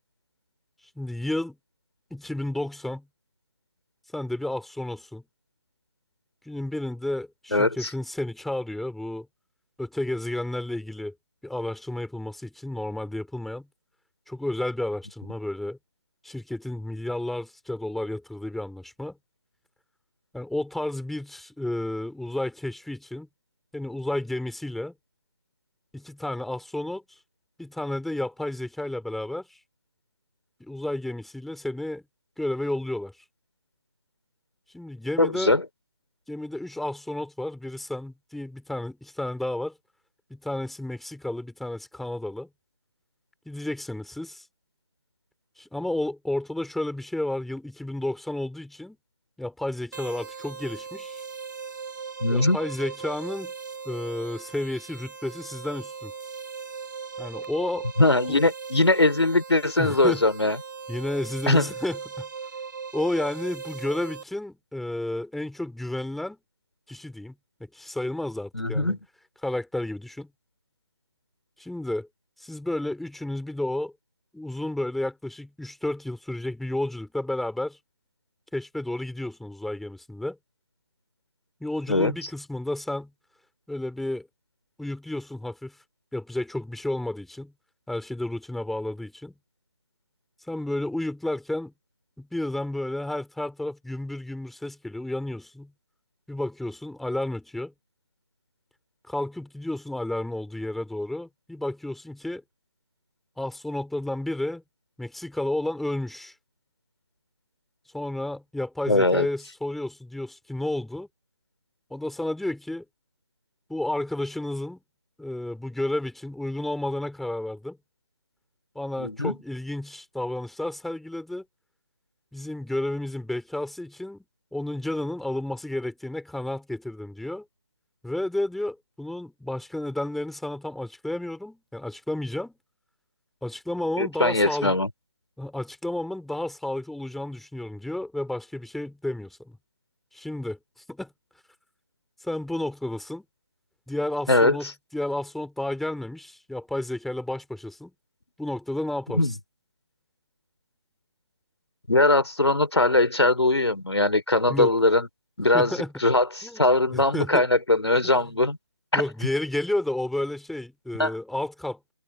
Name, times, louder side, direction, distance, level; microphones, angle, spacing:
voice 1, 1.0-1.6 2.1-3.1 4.1-5.3 6.4-9.3 9.8-11.1 11.4-13.7 14.3-15.8 16.2-19.2 20.3-23.3 23.7-24.9 25.9-27.0 27.6-29.6 30.6-32.0 32.4-33.1 34.7-35.6 36.3-39.8 40.3-42.5 43.5-44.5 45.6-49.0 49.4-51.2 52.3-53.5 53.8-56.1 57.2-57.9 58.3-58.4 59.8-60.2 60.9-62.3 62.9-66.4 66.9-67.3 67.6-68.9 69.4-70.3 71.6-72.1 72.4-73.9 74.3-77.8 78.5-80.4 81.6-83.1 83.7-84.3 84.8-85.8 86.1-87.5 87.9-89.3 90.5-91.7 92.2-95.7 96.3-97.7 99.1-102.4 103.4-104.6 105.0-106.3 107.9-111.1 111.9-112.9 113.7-114.8 115.2-117.8 118.7-121.4 122.3-124.2 124.5-127.5 128.0-132.6 133.4-134.8 135.4-139.6 140.1-140.6 140.9-141.1 142.2-143.2 143.9-147.9 148.4-149.4 154.5-154.7 155.5-155.9 156.4-156.6 156.9-157.4 158.0-158.1 158.9-161.9, left 1 dB, ahead, 4.1 m, -31 dB
voice 2, 7.5-7.9 35.2-35.6 52.2-52.6 58.0-60.6 61.5-61.7 68.5-69.0 81.9-82.1 108.9-109.3 119.0-119.3 134.0-134.9 144.3-144.6 149.1-149.3 151.9-155.1 155.4-155.7 156.0-158.6 158.9-159.0 161.0-161.1, left 2 dB, 75° left, 3.4 m, -21 dB
sound 1, 49.9-64.2, right 5 dB, 50° right, 3.2 m, -39 dB
figure-of-eight pair, 150°, 14 cm